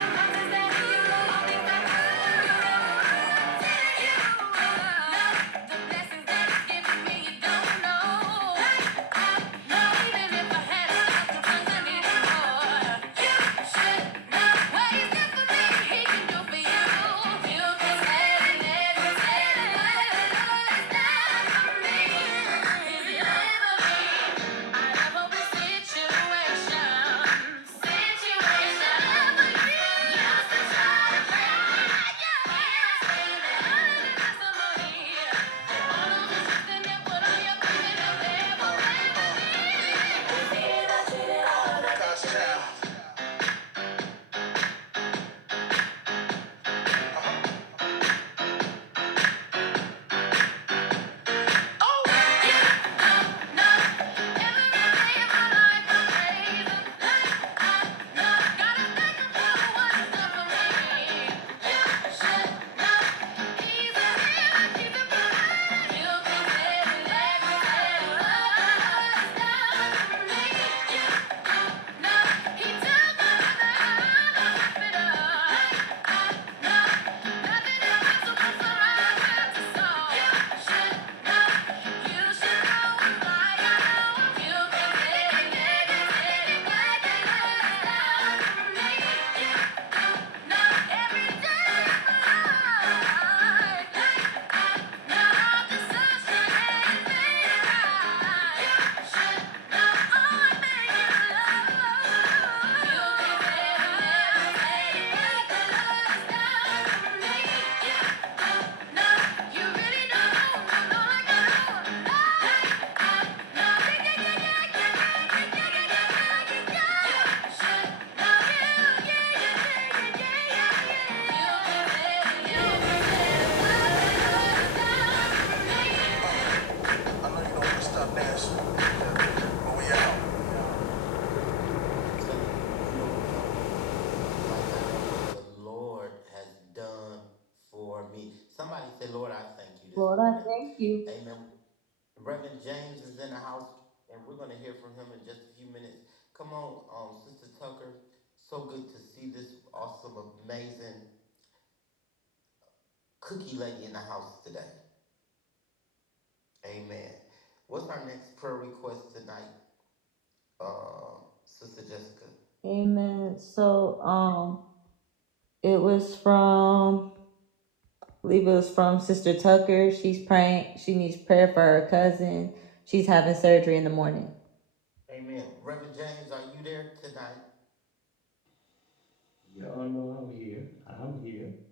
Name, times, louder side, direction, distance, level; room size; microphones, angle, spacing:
voice 1, 0.0-130.8 140.0-141.0 162.6-164.6 165.6-167.0 168.2-172.5 172.9-174.3, right 6 dB, 35° right, 0.4 m, -25 dB
sound 1, 122.5-135.4, left 13 dB, 65° left, 0.5 m, -30 dB
voice 2, 131.9-133.7 134.4-137.2 137.6-141.5 142.2-143.6 144.1-148.0 148.4-151.1 153.2-154.8 156.6-159.5 160.6-162.3 175.1-177.4, left 2 dB, 5° right, 3.3 m, -42 dB
voice 3, 179.5-181.5, left 2 dB, 20° left, 2.4 m, -38 dB
7.4 x 5.7 x 6.0 m
cardioid pair, 135°, 31 cm